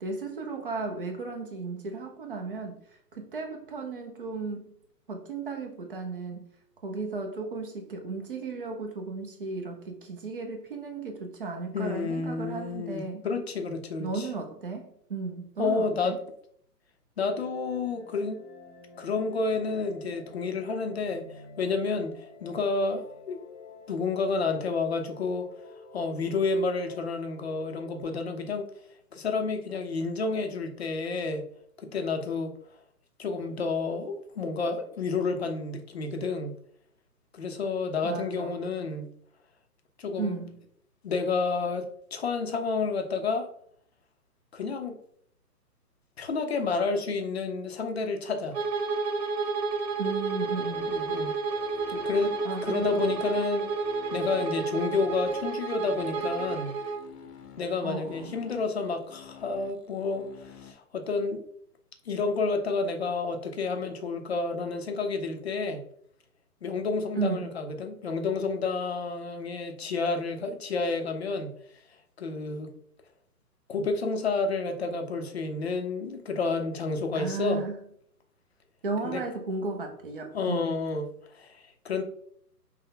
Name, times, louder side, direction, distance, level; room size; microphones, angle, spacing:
voice 1, 0.0-2.8 3.1-4.7 5.1-6.5 6.8-13.3 14.0-16.2 38.0-38.6 40.2-40.6 50.0-51.0 51.9-52.1 52.4-53.1 57.8-58.4 67.1-67.5 77.2-77.7 78.8-80.8, right 4 dB, 35° right, 0.7 m, -35 dB
voice 2, 11.7-14.3 15.6-16.2 17.2-18.4 19.0-21.2 21.6-23.4 23.9-25.5 25.9-28.7 29.1-31.4 31.8-32.5 33.2-36.6 37.3-39.1 40.0-40.4 41.0-43.5 44.5-45.0 46.2-48.6 50.9-51.3 52.1-53.7 54.1-56.8 57.6-61.4 62.1-65.8 66.6-71.5 72.2-72.7 73.7-77.6 79.0-79.2 80.3-82.0, left 4 dB, 40° left, 0.6 m, -30 dB
sound 1, 17.2-28.0, left 4 dB, 10° left, 0.9 m, -49 dB
Bowed string instrument, 48.5-57.1, right 4 dB, 85° right, 0.9 m, -31 dB
sound 2, 50.5-60.7, left 8 dB, 70° left, 0.9 m, -48 dB
5.6 x 2.2 x 3.7 m
hypercardioid pair, 150°, 49 cm